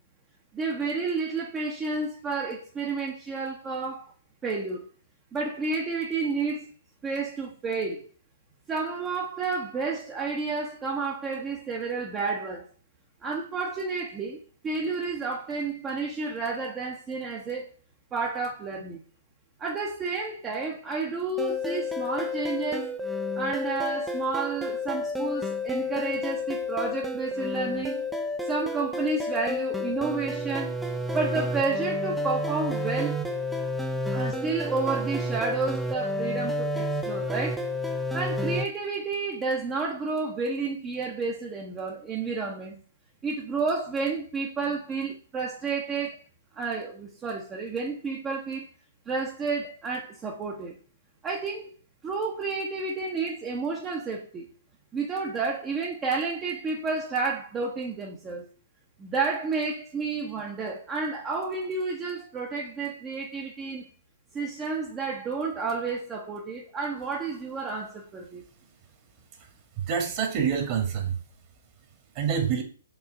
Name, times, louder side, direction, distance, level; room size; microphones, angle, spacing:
voice 1, 0.5-4.1 4.4-4.8 5.3-6.7 7.0-8.0 8.7-12.7 13.2-17.7 18.1-19.0 19.6-22.9 23.3-28.0 28.5-30.8 31.1-33.2 34.1-37.6 38.1-42.8 43.2-46.2 46.5-48.7 49.1-50.7 51.2-51.7 52.0-54.5 54.9-58.5 59.0-63.9 64.3-68.4, right 4 dB, 20° right, 1.0 m, -31 dB
sound 1, 21.4-38.7, left 2 dB, ahead, 0.6 m, -30 dB
voice 2, 69.8-71.2 72.1-72.6, right 7 dB, 35° right, 1.7 m, -26 dB
5.6 x 3.6 x 5.1 m
figure-of-eight pair, 125°, 0 cm